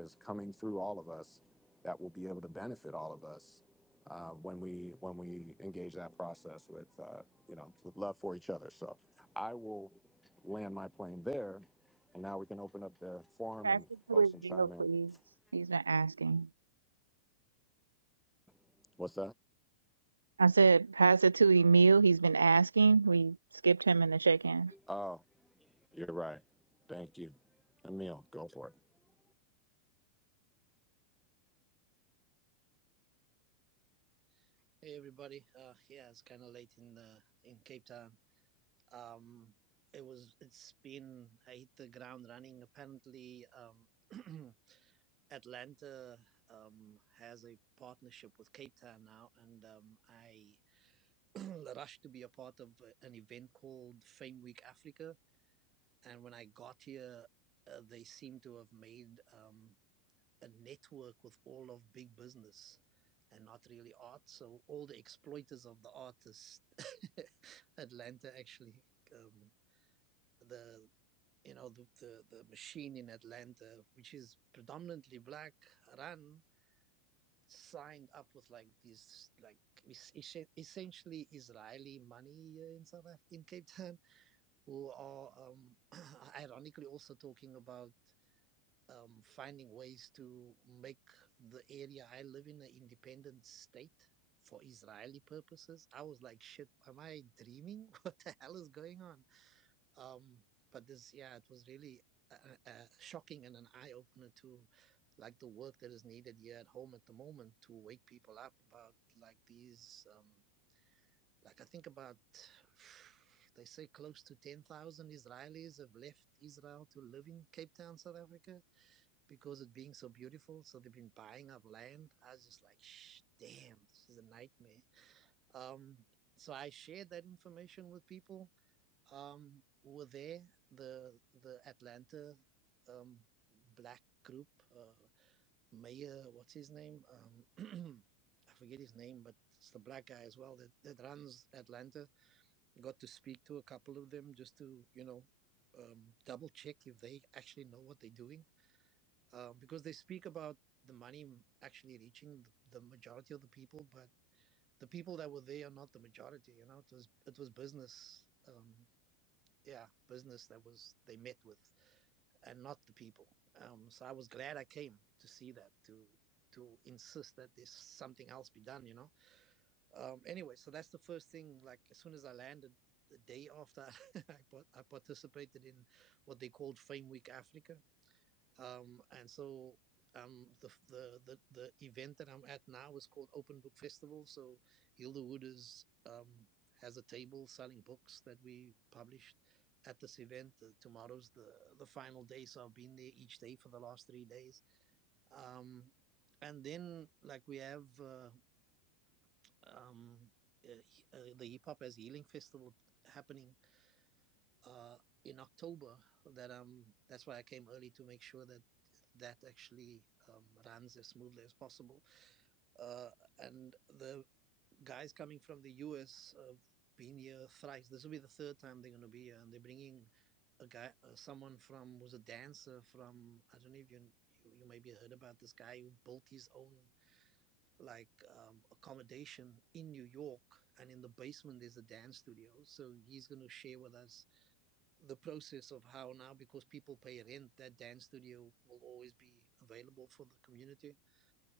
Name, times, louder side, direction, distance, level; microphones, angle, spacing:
voice 1, 0.0-3.6 4.0-13.9 14.1-15.2 19.0-19.3 24.9-25.2 25.6-26.4 26.9-27.4 27.8-28.8, equal, ahead, 0.8 m, -44 dB
voice 2, 14.1-15.1 15.5-16.5 20.4-23.4 23.6-24.7, right 5 dB, 85° right, 0.3 m, -26 dB
voice 3, 34.8-38.2 38.9-39.5 39.9-45.0 45.3-51.1 51.3-55.2 56.0-57.3 57.7-59.8 60.4-62.8 63.3-69.9 70.4-70.9 71.4-76.4 77.5-79.6 79.8-84.4 84.7-87.9 88.9-94.1 94.4-100.4 100.7-102.0 102.3-110.4 110.9-111.1 111.4-126.0 126.4-128.5 129.1-132.4 132.9-133.2 133.5-135.4 135.7-138.0 138.5-145.3 145.7-148.9 149.3-150.6 150.8-158.9 159.6-162.1 162.4-163.3 163.5-166.2 166.5-169.6 169.9-172.7 173.1-178.2 178.6-179.8 180.1-186.5 186.7-194.8 195.3-195.9 196.4-198.4 199.6-200.3 200.6-202.7 203.0-204.1 204.6-208.6 209.1-212.5 212.8-214.2 214.7-216.6 217.0-220.3 220.6-227.4 227.8-234.5 235.0-241.3, right 10 dB, 35° right, 5.4 m, -53 dB
figure-of-eight pair, 90°, 0 cm